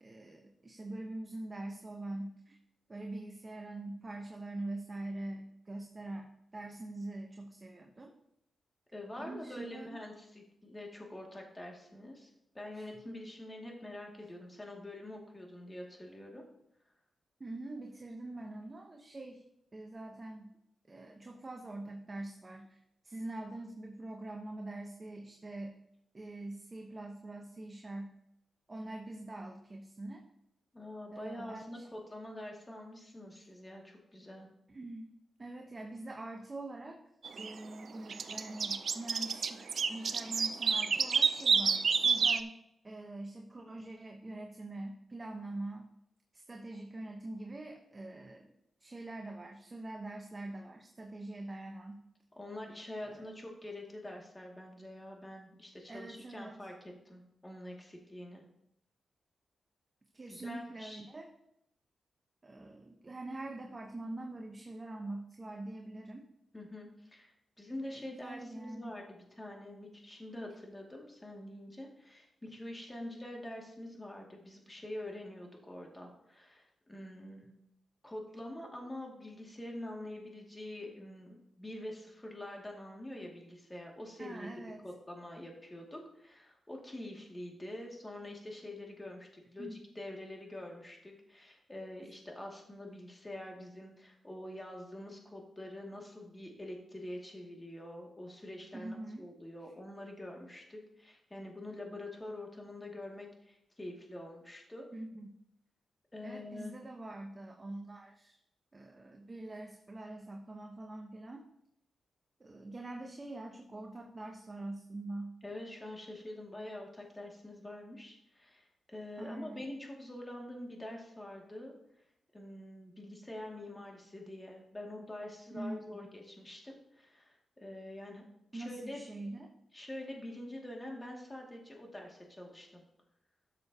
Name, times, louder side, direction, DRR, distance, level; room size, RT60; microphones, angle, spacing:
voice 1, 0.0-2.6 2.9-8.1 9.2-10.0 12.7-12.9 17.4-19.4 19.7-20.5 20.9-22.8 23.0-25.8 26.1-28.2 28.7-30.2 31.1-31.8 34.7-35.1 35.4-37.0 37.3-42.6 42.8-45.9 46.3-48.5 48.8-52.0 53.0-53.3 55.9-56.6 60.1-61.3 62.4-66.3 67.9-68.9 84.2-84.8 89.6-89.8 98.7-99.3 104.9-105.3 106.2-108.4 108.7-111.5 112.4-115.3 119.2-119.7 125.5-125.8 128.5-129.5, right 2 dB, 30° right, 2 dB, 1.0 m, -44 dB
voice 2, 8.9-12.3 12.5-16.5 30.7-34.5 52.4-58.4 60.3-61.0 66.5-77.5 78.0-84.5 84.8-104.9 106.1-106.7 115.4-121.7 122.3-128.2 128.5-129.0 129.7-132.8, left 1 dB, 20° left, 0 dB, 2.2 m, -46 dB
sound 1, 37.2-37.5 38.1-42.4, right 5 dB, 60° right, 0.4 m, -29 dB
12.5 x 6.7 x 2.9 m, 0.80 s
cardioid pair, 60°, 0 cm